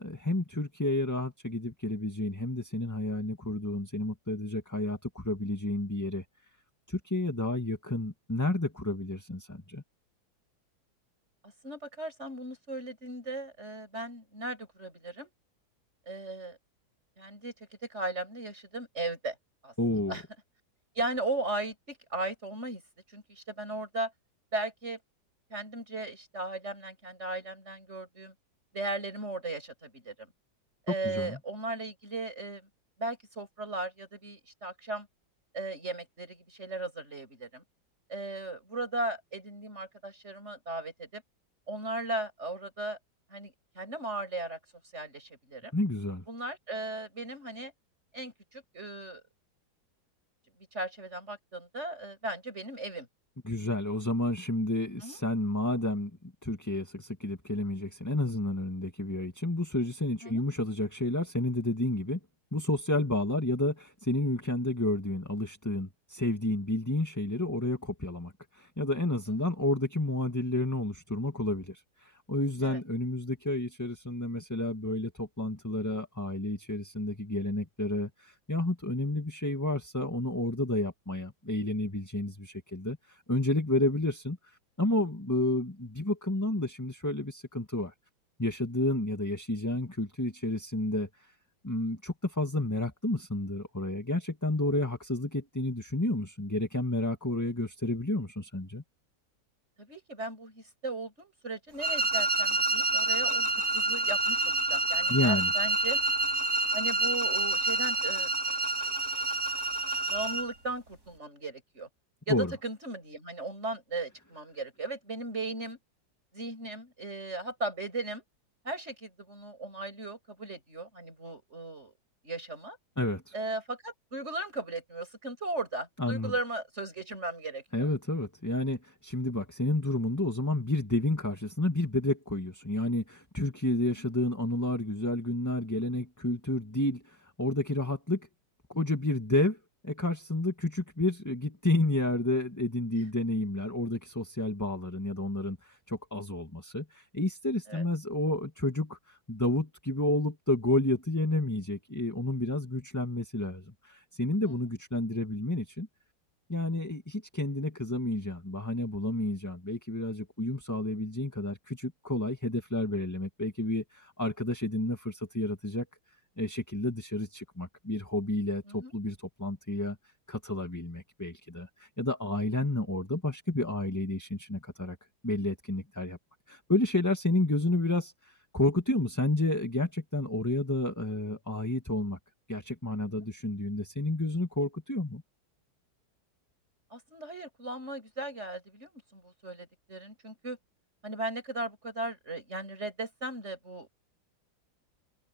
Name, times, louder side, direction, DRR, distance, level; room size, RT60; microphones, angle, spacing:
voice 1, 0.0-6.2 6.9-9.8 19.8-20.2 31.0-31.4 45.7-46.2 53.4-62.2 62.5-87.9 88.4-91.1 91.6-98.8 105.1-105.5 112.3-112.5 123.0-123.3 126.0-126.3 127.7-138.2 138.7-139.6 139.8-155.9 156.5-165.8 166.4-170.0 170.3-175.0 175.2-176.2 176.5-182.2 182.5-185.2, left 1 dB, 10° left, 1.8 m, -30 dB
voice 2, 11.4-15.3 16.1-16.6 17.2-17.5 17.9-19.4 19.6-19.7 20.1-20.2 21.0-22.8 23.1-24.1 24.5-25.0 25.5-28.3 28.7-30.3 30.9-32.7 33.0-35.1 35.5-37.6 38.1-41.2 41.7-43.0 43.3-44.6 44.9-45.7 46.3-47.7 48.1-49.2 50.7-53.1 55.0-55.2 60.2-60.4 69.3-69.5 72.6-72.8 99.8-106.0 106.7-108.4 110.1-111.9 112.3-115.8 116.3-118.2 118.6-121.9 122.2-122.8 123.3-127.8 134.0-134.1 147.7-147.8 154.5-154.7 168.7-168.9 183.1-183.2 186.9-190.6 191.0-193.9, right 2 dB, 35° right, 7.2 m, -37 dB
sound 1, 101.8-110.5, right 2 dB, 50° right, 6.6 m, -28 dB
open air
omnidirectional pair, 2.1 m